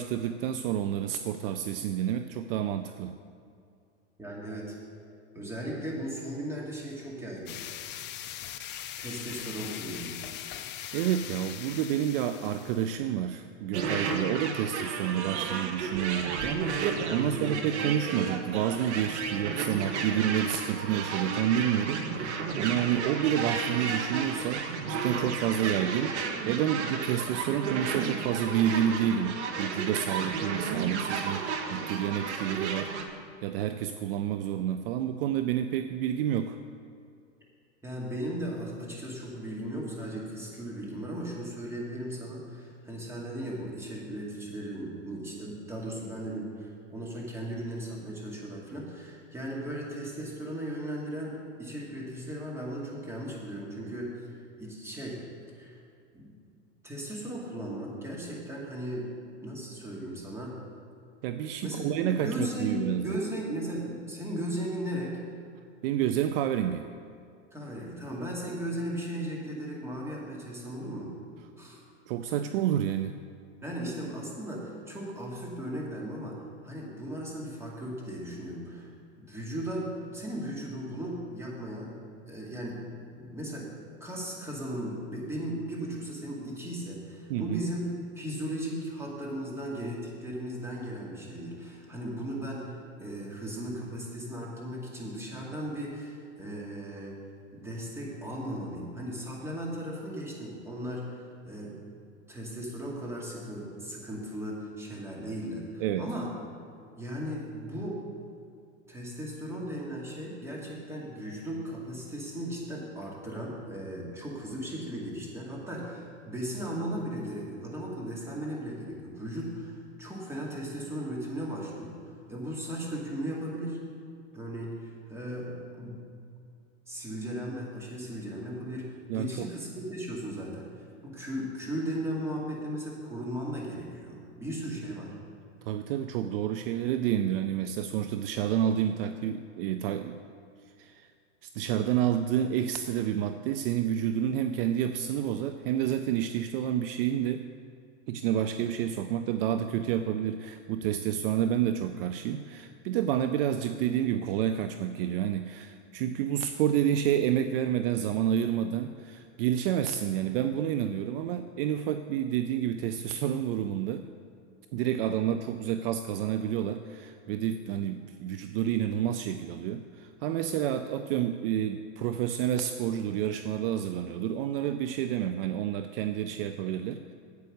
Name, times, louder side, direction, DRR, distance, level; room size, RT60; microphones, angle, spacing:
voice 1, 0.0-3.1 10.9-36.6 61.2-63.2 65.8-66.9 72.1-73.2 87.3-87.6 105.8-106.0 129.1-129.5 135.6-140.2 140.8-141.1 141.4-147.4 148.1-164.1 164.7-177.1, right 10 dB, 55° right, 9 dB, 0.5 m, -29 dB
voice 2, 4.2-4.8 5.3-7.6 9.0-10.2 17.2-17.5 37.8-55.2 55.5-55.8 56.1-56.3 56.8-59.1 59.4-60.6 61.6-61.9 62.1-65.2 67.5-71.1 71.6-71.8 72.4-72.5 73.6-78.9 79.2-81.9 82.3-83.7 84.0-87.9 88.2-97.2 97.5-101.8 102.3-106.3 107.0-108.0 108.9-123.8 124.3-126.0 126.9-135.2, right 1 dB, 5° right, -3 dB, 2.3 m, -37 dB
sound 1, 7.5-12.9, left 11 dB, 30° left, 0.6 m, -40 dB
sound 2, 13.7-33.0, right 5 dB, 70° right, 1.3 m, -32 dB
9.4 x 8.2 x 6.5 m, 2.4 s
hypercardioid pair, 125°, 36 cm